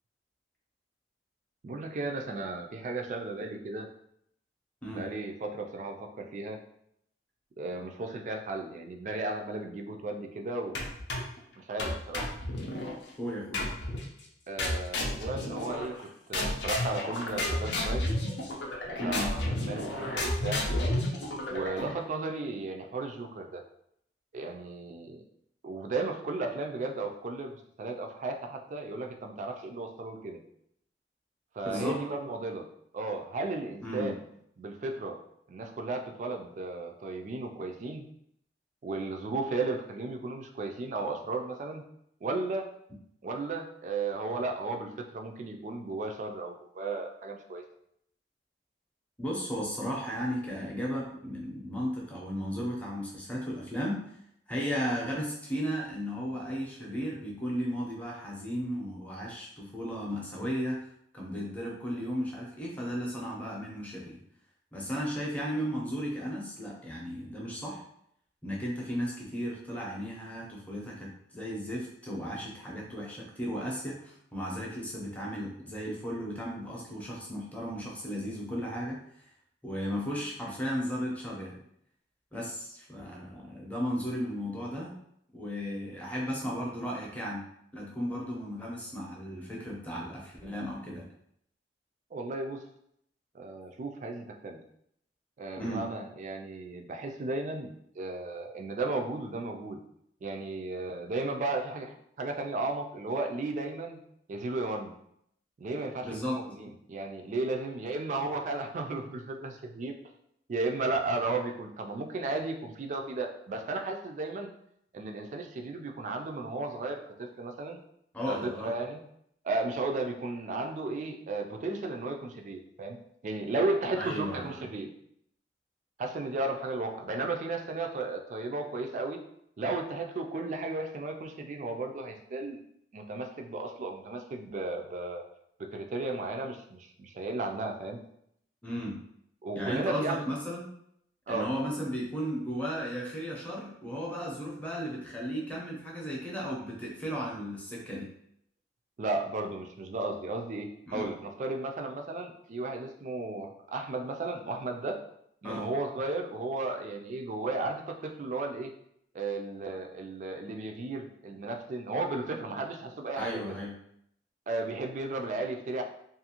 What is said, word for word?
بقول لك ايه يا انس، انا في حاجه شاغله بالي كده. امم بقالي فتره بصراحه بفكر فيها. آه، مش واصل فيها الحل، يعني دماغي عماله بتجيب وتودي كده ومش عارف بصراحه. قول يا اخويا. آه، موضوع ان هو ايه، كنت اتفرجت على فيلم ذا دارك نايت بتاع باتمان وبتاع، ولفت نظري يعني حوار الجوكر ده يعني. ودايما في كل الافلام بجد، او في كل المسلسلات، او في حياتنا حتى، يقول لك انت ما تعرفش ايه اللي وصله لكده. فهي دي بقى بالظبط. المعضله. اه هل الانسان امم بالفطره، الناس كلها بتتولد آه، طيبين وكويسين، والظروف هي اللي بتخليهم يكونوا مش كويسين او اشرار مثلا، ولا ولا آه هو لا، هو بالفطره ممكن يكون جواه شر او جواه حاجه مش كويسه. بص، هو الصراحة يعني كإجابة من منطق أو المنظور بتاع المسلسلات والأفلام، هي غرست فينا إن هو أي شرير بيكون ليه ماضي بقى حزين وعاش طفولة مأساوية، كان بيتضرب كل يوم مش عارف إيه، فده اللي صنع بقى منه شرير. بس أنا شايف يعني من منظوري كأنس، لأ، يعني ده مش صح. إنك أنت في ناس كتير طلع عينيها طفولتها كانت زي الزفت وعاشت حاجات وحشة كتير وقاسية، ومع ذلك لسه بيتعامل زي الفل وبيتعامل بأصله وشخص محترم وشخص لذيذ وكل حاجة، وما فيهوش حرفيا ذرة شر يعني. بس فده منظوري من الموضوع ده، وأحب أسمع برضو رأيك، يعني لا تكون برضو منغمس مع الفكر بتاع الأفلام أو كده. والله بص، آه شوف عايز اختلف. آه امم بمعنى يعني بحس دايما آه ان ده موجود وده موجود. يعني آه دايما بقى في حاجه حاجه تانية اعمق، اللي هو ليه دايما يزيد ويرمي؟ ليه ما ينفعش الاثنين بالظبط. موجودين؟ يعني ليه لازم يا اما هو فعلا عمله بالفطره شرير، يا اما لا، ده هو بيكون. طب ما ممكن عادي يكون في ده وفي ده، بس انا حاسس دايما ان الانسان الشرير بيكون عنده من وهو صغير كطفل مثلا، عقدة كفطره اه. يعني. آه مش عقده، بيكون عنده ايه، آه بوتنشال ان هو يكون شرير، فاهم؟ يعني لو اتاحت له ظروف هيكون أيوه. شرير. حاسس ان دي اقرب حاجه للواقع، بينما في ناس تانية طي- طيبه وكويسه قوي، لو اتاحت له كل حاجه وحشه ان هو يكون شرير، هو برضه هيستيل متمسك باصله، او متمسك ب... ب... بكريتيريا معينه، مش مش مش هيقل عنها، فاهم؟ امم يعني أنت وهنا في قصدك عم... مثلا ان اه هو مثلا بيكون جواه يا خير يا شر، وهو بقى الظروف بقى اللي بتخليه يكمل في حاجه زي كده او بتقفله عن السكه دي. لا، برضه مش مش ده قصدي. قصدي ايه، هقول لك. امم نفترض مثلا مثلا في واحد اسمه احمد مثلا، واحمد ده من اه. وهو صغير وهو يعني ايه جواه، عارف انت الطفل اللي هو الايه، ال- ال- اللي بيغير، المنفسن، هو بالفطره ما حدش حاسه باي حاجه ايوه بجد. ايوه. آه، بيحب يضرب العيال، يفتري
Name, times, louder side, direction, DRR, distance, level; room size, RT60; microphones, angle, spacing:
voice 1, 1.6-3.9 4.9-6.6 7.6-10.9 11.6-12.2 14.5-18.0 18.9-20.6 21.5-23.6 24.3-25.2 25.6-30.4 31.5-32.7 32.9-34.2 34.6-35.2 35.5-38.1 38.8-41.8 42.2-42.6 43.2-47.6 92.1-92.6 93.3-94.6 95.4-97.7 98.0-99.8 100.2-104.0 104.3-104.9 105.6-110.0 110.5-114.5 114.9-117.8 118.3-119.0 119.4-123.0 123.2-124.9 126.0-129.2 129.6-132.6 132.9-135.2 135.7-138.0 139.4-140.2 141.3-141.5 149.0-155.0 155.4-158.7 159.1-163.5 164.5-165.8, right 2 dB, 45° right, 4 dB, 0.3 m, -34 dB
sound 1, 10.7-11.4 11.8-13.0 13.5-14.1 14.6-16.0 16.3-22.0, left 1 dB, 80° left, 0.6 m, -32 dB
voice 2, 13.2-13.6 19.0-19.2 31.6-32.0 33.8-34.1 49.2-54.0 54.5-60.9 61.1-64.2 64.7-67.8 68.4-79.0 79.6-81.6 82.3-84.9 85.3-87.4 87.7-91.1 95.6-95.8 106.0-106.4 118.1-118.7 123.9-124.6 138.6-139.0 139.6-140.7 141.3-148.1 150.9-151.1 155.4-155.7 163.2-163.7, equal, 10° left, -4 dB, 0.6 m, -35 dB
2.6 x 2.5 x 2.8 m, 0.73 s
head